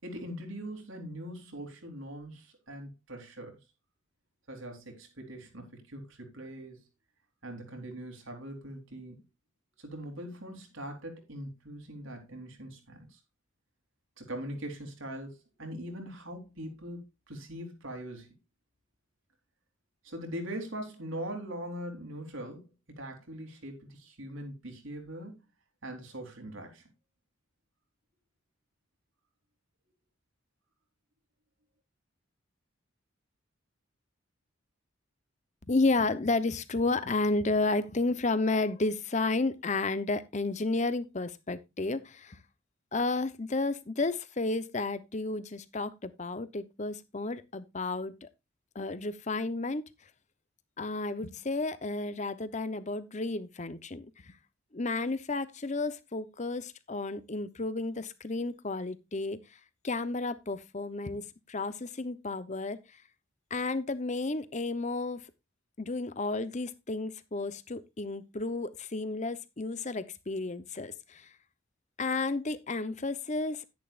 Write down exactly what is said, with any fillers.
It introduced the new social norms and pressures, such as the expectation of a quick replays and the continuous availability. So the mobile phone started influencing the attention spans, the communication styles, and even how people perceive privacy. So the device was no longer neutral, it actively shaped the human behavior and the social interaction. Yeah, that is true. And uh, I think from a design and engineering perspective, uh, this this phase that you just talked about, it was more about uh, refinement. uh, I would say, uh, rather than about reinvention. Manufacturers focused on improving the screen quality, camera performance, processing power, and the main aim of doing all these things was to improve seamless user experiences. And the emphasis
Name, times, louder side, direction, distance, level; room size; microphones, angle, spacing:
voice 1, 0.0-3.6 4.5-6.8 7.4-9.2 9.8-13.2 14.2-17.0 17.3-18.3 20.0-22.7 23.0-25.4 25.8-26.8, right 1 dB, 80° right, 3.6 m, -41 dB
voice 2, 35.6-42.4 42.9-48.3 48.7-49.8 50.8-54.4 54.7-59.4 59.8-62.8 63.5-65.3 65.8-71.3 72.0-73.6, left 3 dB, 35° left, 0.8 m, -32 dB
11.0 x 10.5 x 2.5 m
head